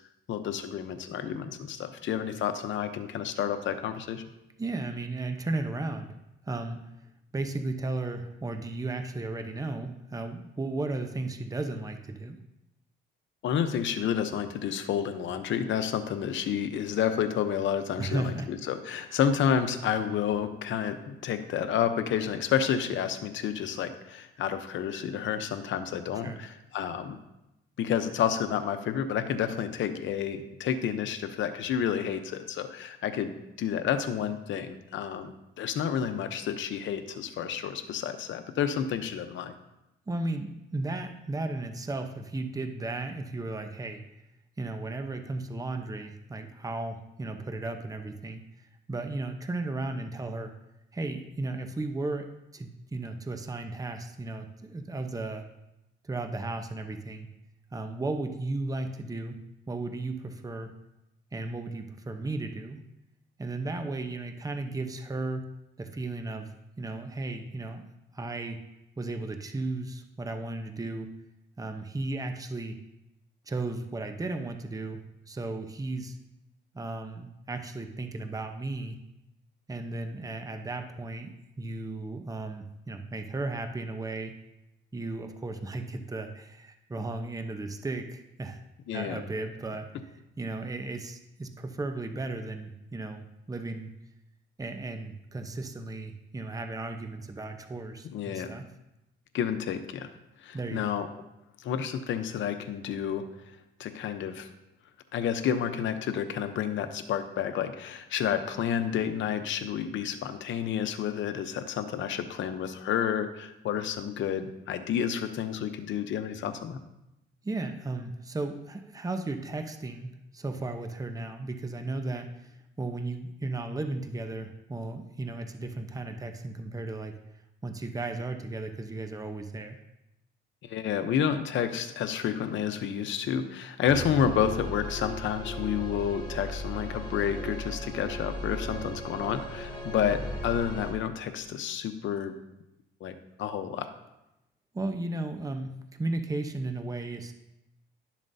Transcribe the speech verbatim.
little disagreements and arguments and stuff. Do you have any thoughts on how I can kind of start up that conversation? Yeah, I mean, and turn it around. Um, basically tell her, or do you actually already know, uh, wh- what are the things she doesn't like to do? One of the things she really doesn't like to do is folding laundry. That's something that she is definitely told me a lot of times she don't like to do. So sometimes I will kind of take that up occasionally, especially if she asks me to, just like out of courtesy to her. Sometimes I don't, Sure. um, because it's also not my favorite. But I could definitely take a take the initiative for that because she really hates it. So I could do that. That's one thing. Um, there's not really much that she hates as far as chores besides that, but there's some things she doesn't like. Well, I mean, that that in itself, if you did that, if you were like, hey, you know, whenever it comes to laundry, like I'll, you know, put it up and everything. But, you know, turn it around and tell her, hey, you know, if we were to, you know, to assign tasks, you know, th- of the throughout the house and everything, um, what would you like to do? What would you prefer? And what would you prefer me to do? And then that way, you know, it kind of gives her the feeling of, you know, hey, you know, I was able to choose what I wanted to do. Um, he actually chose what I didn't want to do. So he's um, actually thinking about me. And then at, at that point, you um, you know make her happy in a way. You of course might get the wrong end of the stick a, a Yeah. bit, but you know it, it's it's preferably better than you know living and, and consistently you know having arguments about chores and Yeah. stuff. Give and take, yeah. There you go. Now, what are some things that I can do to kind of, I guess, get more connected or kind of bring that spark back? Like, should I plan date night? Should we be spontaneous with it? Is that something I should plan with her? What are some good ideas for things we could do? Do you have any thoughts on that? Yeah. Um, so, h- how's your texting so far with her now? Because I know that, well, when you you're not living together, well, you know, it's a different kind of texting compared to like once you guys are together because you guys are always there. Yeah, we don't text as frequently as we used to. I guess when we're both at work, sometimes we will text on like a break or just to catch up or if something's going on. But other than that, we don't text a super, like, a whole lot. Well, you know, um, communication in a way is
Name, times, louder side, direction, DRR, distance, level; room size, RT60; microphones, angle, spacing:
voice 1, 0.3-4.2 13.4-27.2 27.8-39.5 88.9-89.2 98.1-98.5 99.3-100.1 100.4-101.1 101.6-103.3 103.8-104.5 105.1-116.8 130.6-142.3 143.0-143.9, left 8 dB, 75° left, 9 dB, 0.8 m, -30 dB
voice 2, 4.6-6.1 6.4-6.9 7.3-12.4 18.0-18.5 26.2-26.4 40.1-44.0 44.6-50.5 50.9-55.4 56.0-57.3 57.7-59.4 59.7-60.7 61.3-62.8 63.4-65.5 65.8-67.8 68.1-68.6 69.0-71.1 71.6-72.8 73.5-75.0 75.3-76.2 76.7-79.0 79.7-84.3 84.9-88.6 88.9-89.9 90.4-93.9 94.6-98.7 100.5-100.9 117.4-127.2 127.6-129.8 144.7-147.3, right 2 dB, 15° right, 6 dB, 0.9 m, -35 dB
sound 1, 133.9-140.9, equal, 20° left, 2.2 m, -37 dB
12.0 x 7.2 x 2.7 m, 0.90 s
cardioid pair, 90°, 20 cm